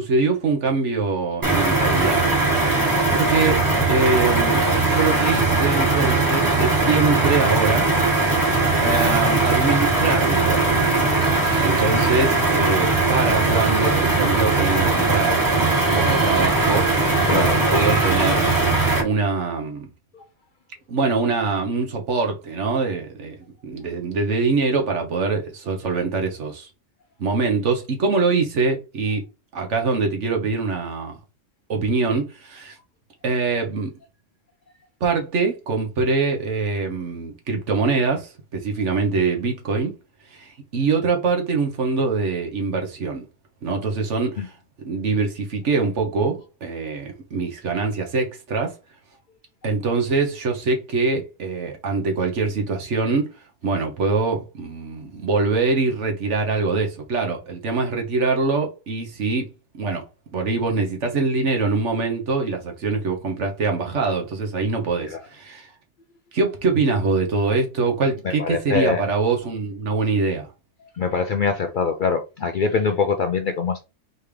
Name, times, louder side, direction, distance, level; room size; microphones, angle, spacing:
voice 1, 0.0-2.3 2.7-7.9 8.8-11.1 11.6-18.4 19.0-19.9 20.9-23.4 23.6-26.7 27.2-29.2 29.5-31.2 31.7-32.8 33.2-33.9 35.0-40.0 40.3-43.3 43.6-44.5 44.8-48.7 49.6-53.3 53.6-59.5 59.7-60.0 60.3-65.7 66.3-70.5, right 4 dB, 70° right, 1.4 m, -24 dB
sound 1, 1.4-19.0, right 3 dB, 15° right, 1.1 m, -20 dB
voice 2, 17.3-17.6 20.1-20.3 44.4-44.5 59.8-59.9 65.1-65.2 68.2-69.0 70.9-73.8, left 5 dB, 60° left, 0.5 m, -23 dB
4.2 x 3.5 x 3.3 m
omnidirectional pair, 1.3 m